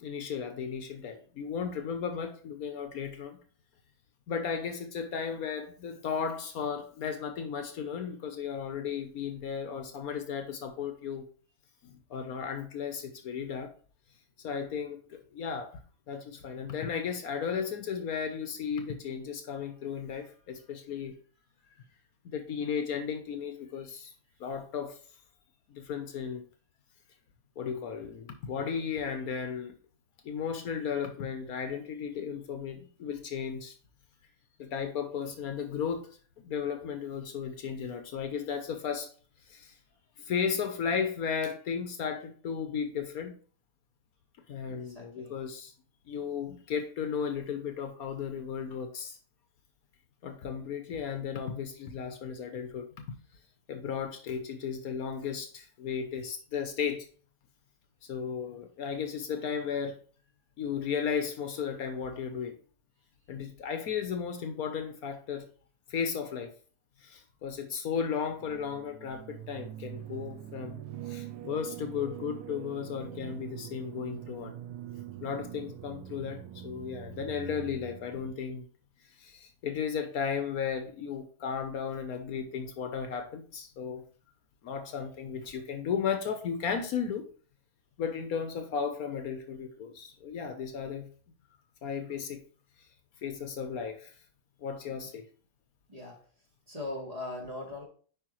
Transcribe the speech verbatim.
initial at the initial time. You won't remember much looking out later on, but I guess it's a time where the thoughts or there's nothing much to learn because you're already been there or someone is there to support you or not unless it's very dark. So I think yeah, that's what's fine. And then I guess adolescence is where you see the changes coming through in life, especially the teenage ending teenage because lot of difference in what do you call it, body and then emotional development, identity de- information will change, the type of person and the growth development will also will change a lot. So I guess that's the first phase of life where things started to be different, and Exactly. because you get to know a little bit of how the world works, not completely, and then obviously the last one is adulthood, a broad stage. It is the longest way, it is the stage. So I guess it's the time where you realize most of the time what you're doing, and it, I feel it's the most important factor phase of life because it's so long for a longer rapid time can go from worse to good, good to worse, or can be the same going through on. A lot of things come through that. So yeah, then elderly life. I don't think it is a time where you calm down and agree things whatever happens. So not something which you can do much of. You can still do, but in terms of how from adulthood it goes. So yeah, these are the five basic phases of life. What's your say? Yeah. So, uh, not all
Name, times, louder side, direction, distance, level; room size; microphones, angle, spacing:
voice 1, 0.0-3.4 4.3-11.2 11.8-13.7 14.4-15.7 16.1-21.1 22.3-24.1 24.4-25.0 25.7-26.4 27.6-29.7 30.2-33.7 34.6-36.1 36.4-39.1 39.5-39.7 40.2-43.4 44.5-45.7 46.1-49.2 50.2-53.0 53.7-57.0 58.0-59.9 60.6-62.6 63.3-65.5 65.9-66.5 67.0-70.8 71.1-74.5 75.2-78.7 79.2-84.0 84.6-87.3 88.0-91.1 91.8-92.4 93.2-94.1 94.6-95.3, left 7 dB, 70° left, 1.2 m, -35 dB
voice 2, 44.7-45.3 94.9-95.1 95.9-96.2 96.7-97.8, left 2 dB, 25° right, 2.3 m, -40 dB
sound 1, 68.4-78.3, right 11 dB, 80° right, 1.2 m, -43 dB
8.6 x 5.1 x 3.0 m
omnidirectional pair, 1.7 m